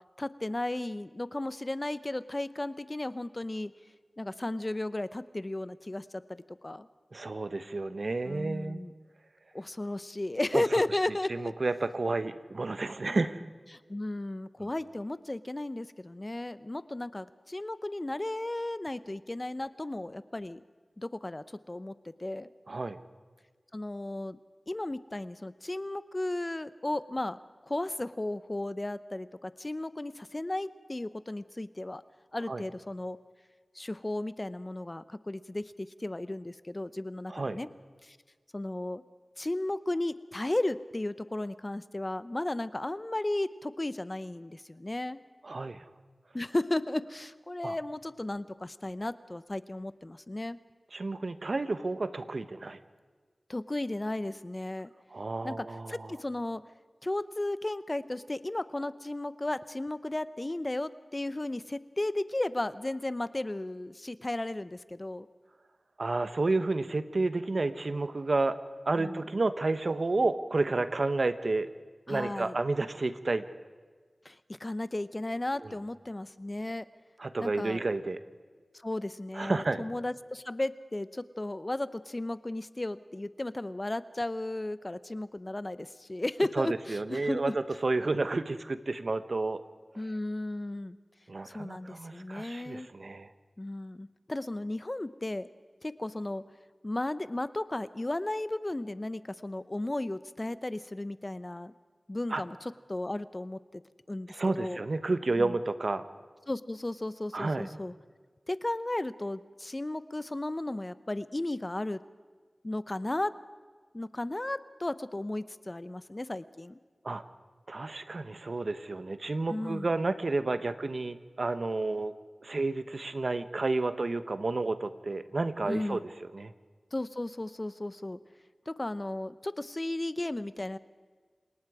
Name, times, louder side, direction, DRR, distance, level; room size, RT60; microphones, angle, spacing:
voice 1, 0.2-3.7 4.2-6.9 8.3-8.9 9.5-11.5 13.7-20.6 21.0-22.5 23.7-24.4 24.7-32.0 32.3-33.2 33.7-37.7 38.0-38.2 38.5-39.0 39.4-45.2 46.3-50.6 53.5-54.9 55.4-56.6 57.0-65.3 69.0-69.2 72.1-72.6 74.2-76.9 77.4-77.8 78.7-87.5 90.0-91.0 91.4-92.9 93.6-95.5 95.8-96.4 96.8-101.7 102.1-103.8 104.1-104.8 105.4-105.6 106.5-107.9 108.5-112.0 112.6-113.3 113.9-116.8 119.5-119.9 125.7-126.0 126.9-128.2 128.7-130.8, left 1 dB, 35° left, 15 dB, 0.8 m, -34 dB
voice 2, 7.1-8.8 10.5-10.6 11.3-13.4 14.6-14.7 22.7-23.0 32.5-32.6 37.3-37.6 45.4-45.8 47.6-47.8 50.9-52.8 55.1-56.1 66.0-68.6 68.8-71.7 72.1-73.4 75.6-75.7 77.2-78.2 79.3-79.8 86.5-89.6 91.3-93.3 102.3-102.4 104.3-106.1 107.3-107.7 117.0-117.2 117.7-122.1 122.4-126.0 126.3-126.5, right 3 dB, 70° right, 11 dB, 1.1 m, -31 dB
29.0 x 18.5 x 4.9 m, 1.5 s
cardioid pair, 40°, 0 cm